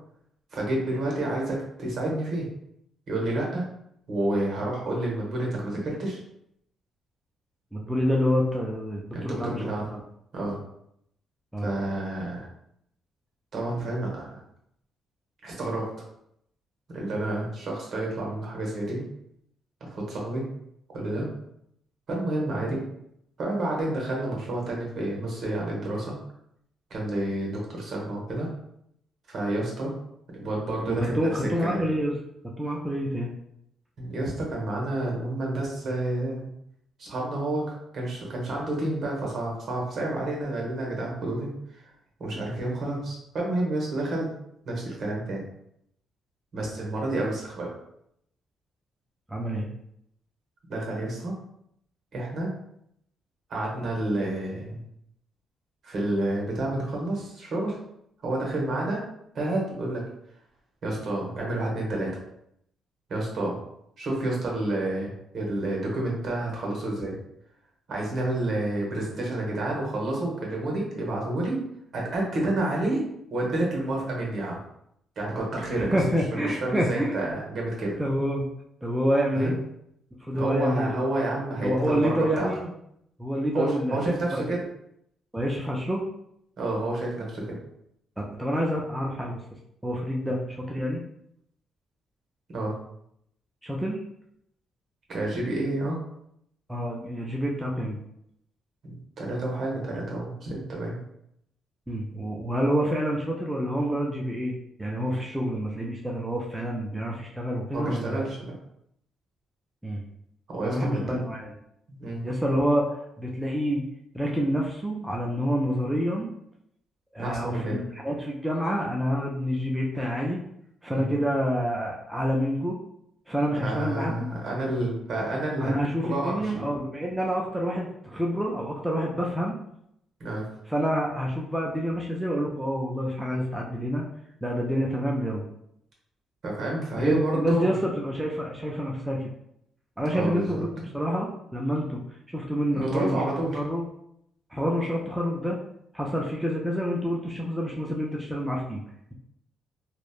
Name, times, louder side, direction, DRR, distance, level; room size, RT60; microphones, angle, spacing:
voice 1, 0.5-2.4 3.1-3.6 4.1-6.2 9.1-9.9 10.3-10.6 11.6-12.4 13.5-14.4 15.4-15.9 16.9-19.0 19.8-20.4 20.9-21.3 22.1-22.8 23.4-26.1 26.9-28.5 29.3-29.9 30.4-31.8 34.0-36.5 37.0-41.5 42.2-44.3 44.7-45.4 46.5-47.7 50.7-51.4 52.1-52.5 53.5-54.8 55.8-57.7 58.2-59.0 59.3-60.0 60.8-62.1 63.1-63.6 64.0-67.2 67.9-71.6 71.9-73.0 73.3-74.6 75.2-76.0 76.3-78.0 79.3-79.5 80.3-82.5 83.5-84.6 86.6-87.6 90.2-90.3 92.5-92.7 95.1-96.0 98.8-101.0 107.7-108.5 110.5-111.2 111.9-112.2 117.2-117.8 120.9-121.1 123.6-125.7 126.0-126.6 130.2-130.5 136.4-137.7 140.1-140.6 142.7-143.6, right 1 dB, 55° right, -2 dB, 0.9 m, -29 dB
voice 2, 7.7-9.6 9.9-10.0 11.5-11.7 30.9-32.1 32.6-33.4 49.3-49.7 75.9-77.3 78.0-78.5 78.8-79.5 80.2-81.0 81.6-82.7 83.2-84.0 84.3-84.4 85.3-86.1 88.2-89.4 89.8-91.0 93.6-94.0 96.7-98.0 101.9-108.3 109.8-110.0 110.6-111.6 112.2-112.9 113.2-113.8 114.1-116.3 117.1-120.4 120.8-122.8 123.3-124.3 125.6-129.6 130.7-134.0 134.4-135.5 137.0-139.2 140.0-142.0 142.3-143.8 144.5-145.6 145.9-148.8, equal, 10° right, -2 dB, 0.4 m, -28 dB
2.9 x 2.1 x 2.4 m, 0.75 s
cardioid pair, 90°, 0 cm